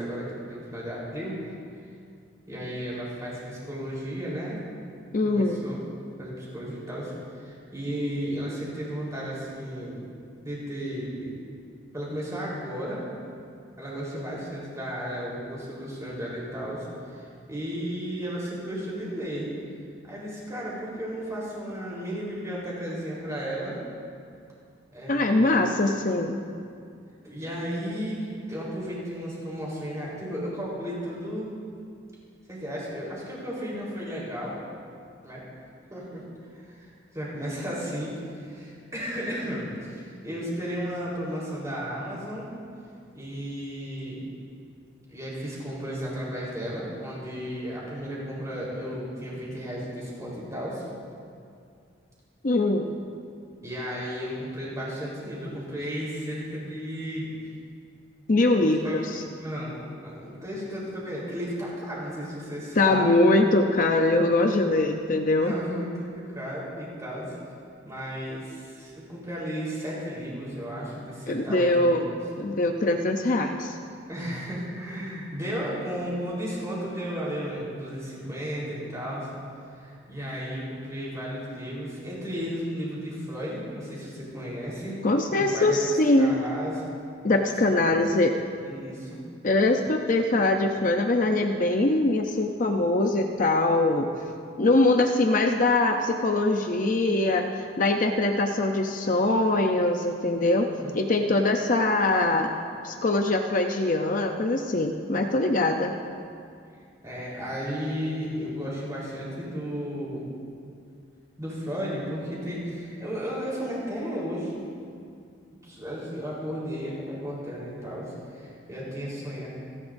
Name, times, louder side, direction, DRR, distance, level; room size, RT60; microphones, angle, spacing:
voice 1, 0.0-1.4 2.5-4.6 5.2-5.8 6.2-10.1 10.3-11.4 11.9-13.0 13.8-19.5 20.0-23.8 24.9-25.6 27.2-31.5 32.5-34.6 35.2-35.4 35.9-42.5 43.1-44.3 45.1-50.9 53.6-57.3 58.6-63.1 64.6-64.8 65.4-65.9 66.1-67.4 67.8-72.2 74.1-79.3 79.7-85.0 85.3-85.8 86.2-86.8 87.7-88.0 88.6-89.2 100.8-101.3 107.0-110.3 111.4-114.6 115.6-119.5, equal, 15° right, -6 dB, 4.0 m, -34 dB
voice 2, 5.1-5.6 25.1-26.4 52.4-52.9 58.3-59.2 62.8-65.5 71.3-72.1 72.4-73.8 85.0-86.4 87.2-88.3 89.4-94.1 94.6-100.7 100.9-102.5 102.8-106.0, left 2 dB, 45° left, 4 dB, 0.6 m, -22 dB
28.0 x 11.0 x 2.7 m, 2.3 s
head